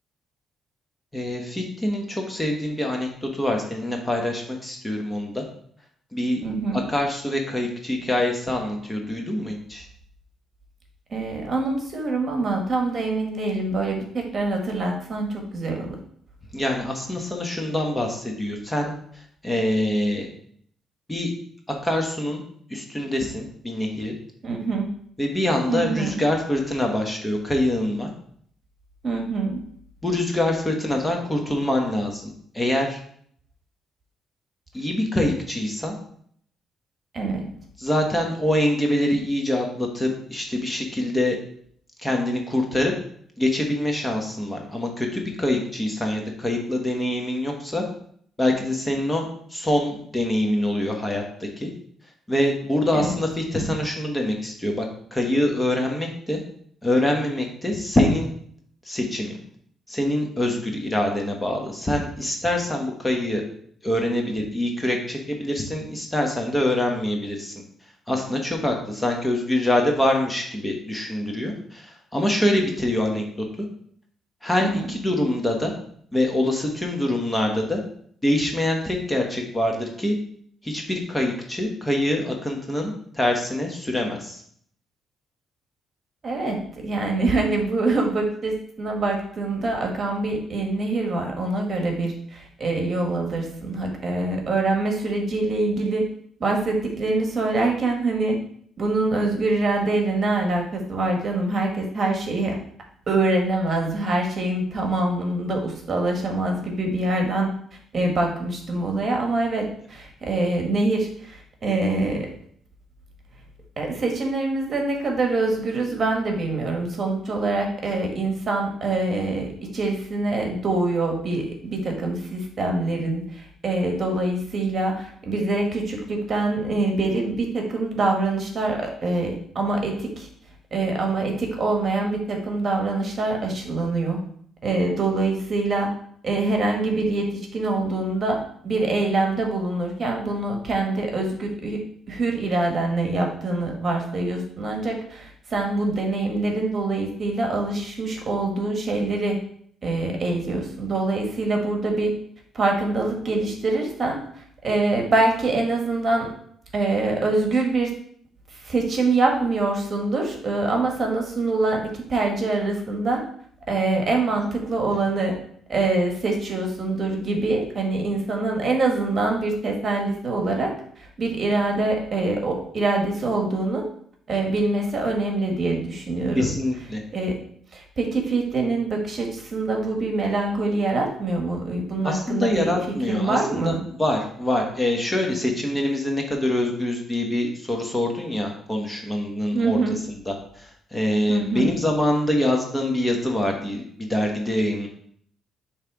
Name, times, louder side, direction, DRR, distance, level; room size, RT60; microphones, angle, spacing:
voice 1, 1.1-5.4 6.1-6.4 6.9-9.8 16.5-18.9 19.4-20.3 21.1-21.3 21.8-22.4 22.7-24.1 25.2-28.1 30.0-33.0 34.7-35.9 37.8-41.4 42.0-42.9 43.4-47.8 48.4-51.7 52.3-54.9 55.1-56.4 56.8-58.3 58.9-59.4 59.9-63.4 63.8-67.5 68.1-73.2 73.6-73.7 74.4-75.7 76.1-77.8 78.2-80.1 80.6-84.4 176.3-177.0 182.0-183.7 184.0-189.8 190.3-190.4 190.6-194.9, left 1 dB, 15° left, 1 dB, 1.3 m, -25 dB
voice 2, 6.4-6.8 11.1-16.0 24.4-24.9 25.7-26.2 29.0-29.6 37.1-37.5 52.9-53.1 74.6-74.9 86.2-96.0 96.4-98.4 98.8-102.6 103.1-107.5 107.9-112.3 113.8-130.3 130.7-134.2 134.6-135.9 136.2-141.8 142.1-149.3 149.8-152.1 152.5-156.3 156.7-157.9 158.5-163.2 163.7-165.3 165.7-173.8 174.3-176.5 177.1-177.4 177.7-183.8 189.5-190.0 191.3-191.8, right 2 dB, 45° right, 2 dB, 1.5 m, -25 dB
6.4 x 3.4 x 4.8 m, 0.62 s
cardioid pair, 90°, 0 cm